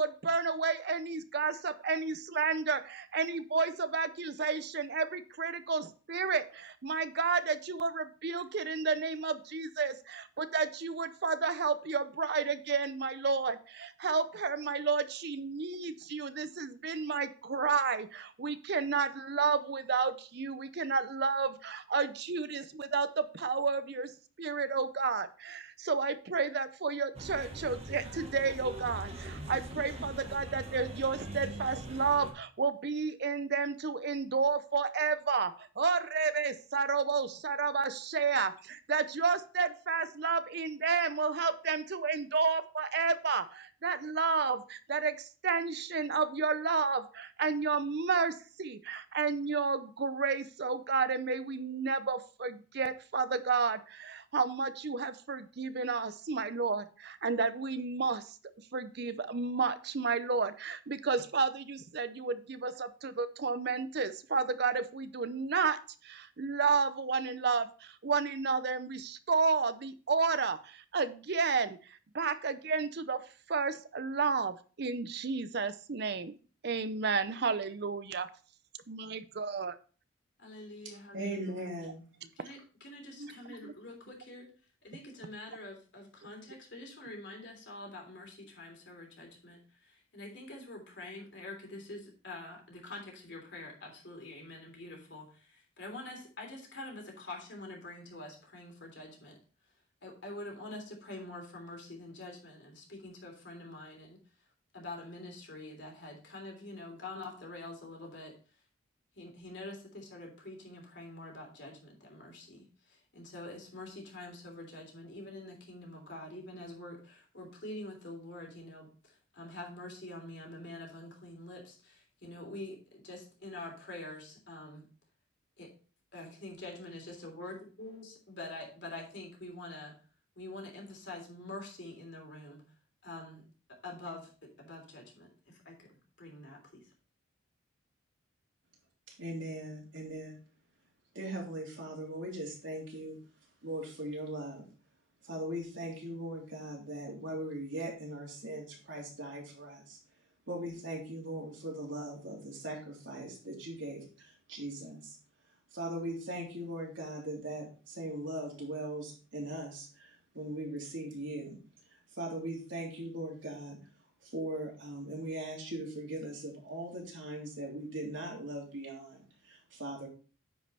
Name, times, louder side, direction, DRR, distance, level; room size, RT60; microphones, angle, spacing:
voice 1, 0.0-24.1 24.4-58.2 58.7-65.8 66.0-71.8 72.1-73.2 73.5-76.3 76.6-78.3 78.9-79.8 83.6-83.7, right 5 dB, 55° right, 13 dB, 0.6 m, -31 dB
sound 1, 27.2-32.3, right 1 dB, 30° right, 1.4 m, -43 dB
voice 2, 80.4-81.6 82.4-84.5 84.8-89.6 89.9-99.4 100.0-104.2 104.7-108.3 109.2-124.8 125.6-125.7 126.1-129.9 130.4-132.6 133.0-133.4 133.7-135.7 136.2-136.6, left 2 dB, 60° left, 1 dB, 3.3 m, -46 dB
voice 3, 81.1-82.0 83.2-83.4 139.2-140.4 141.1-143.2 143.6-144.6 145.2-150.0 150.5-155.2 155.7-161.6 162.2-163.8 164.2-170.1, right 1 dB, 75° right, -2 dB, 3.3 m, -40 dB
9.7 x 5.2 x 4.2 m, 0.38 s
head